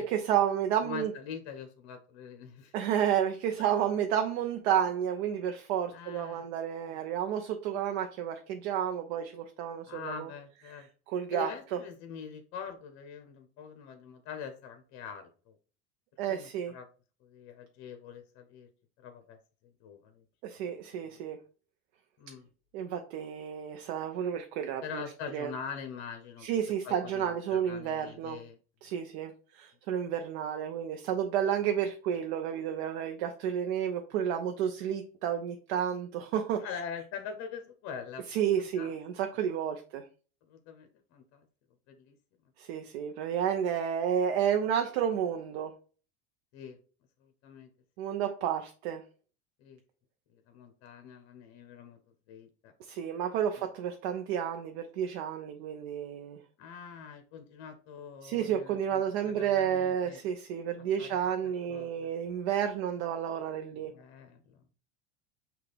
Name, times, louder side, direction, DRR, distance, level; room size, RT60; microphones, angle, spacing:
voice 1, 0.0-1.1 2.7-10.3 11.1-11.8 16.2-16.8 20.4-21.4 22.7-25.0 25.3-25.5 26.4-28.4 28.8-36.8 38.3-40.0 42.6-45.7 48.0-49.0 52.8-56.4 58.2-63.9, right 9 dB, 75° right, 5 dB, 0.7 m, -31 dB
voice 2, 0.8-2.7 5.9-6.4 6.8-7.0 9.9-10.9 11.3-15.6 16.3-16.9 17.2-18.7 19.0-19.4 19.8-20.2 22.2-22.5 24.8-26.5 26.8-28.6 36.6-38.2 38.6-38.9 40.5-41.4 41.9-42.1 46.5-46.8 47.2-47.7 49.6-49.8 50.3-52.0 52.3-52.7 56.6-60.2 61.0-61.2 61.7-62.1 63.7-64.6, left 6 dB, 55° left, 6 dB, 0.8 m, -44 dB
5.8 x 2.4 x 3.4 m, 0.38 s
supercardioid pair, 120°, 32 cm